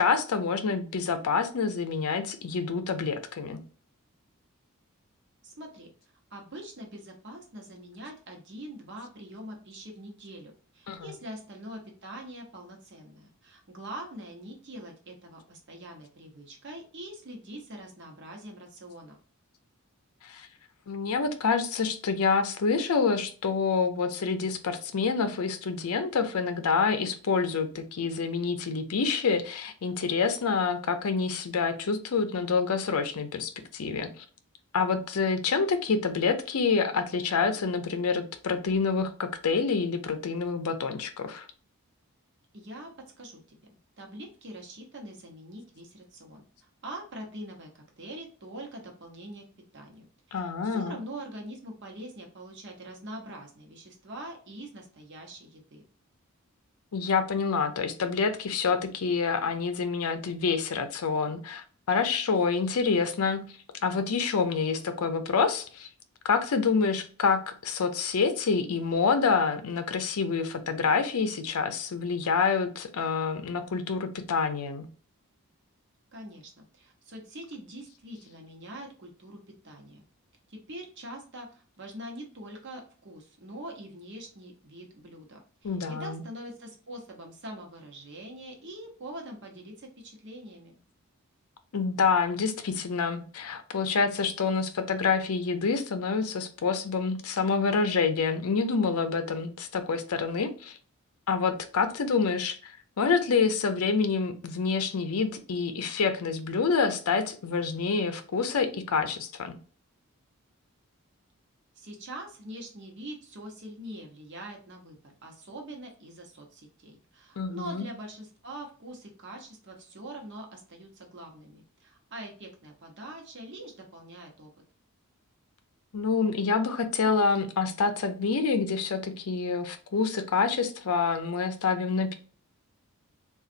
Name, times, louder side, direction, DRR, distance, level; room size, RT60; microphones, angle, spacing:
voice 1, 0.0-3.6 10.9-11.1 20.2-20.5 20.9-34.2 34.7-41.5 50.3-51.0 56.9-63.5 63.8-65.9 66.2-74.9 85.6-86.2 91.7-100.8 101.3-109.6 117.4-117.9 125.9-132.1, left 5 dB, 80° left, 9 dB, 0.5 m, -27 dB
voice 2, 5.4-5.9 6.3-19.2 42.5-42.9 43.2-43.6 44.0-46.4 46.8-49.4 49.7-55.8 76.1-79.4 79.6-80.0 80.5-90.8 111.7-124.5, right 1 dB, 50° right, 1 dB, 0.9 m, -43 dB
3.8 x 2.4 x 2.5 m, 0.41 s
head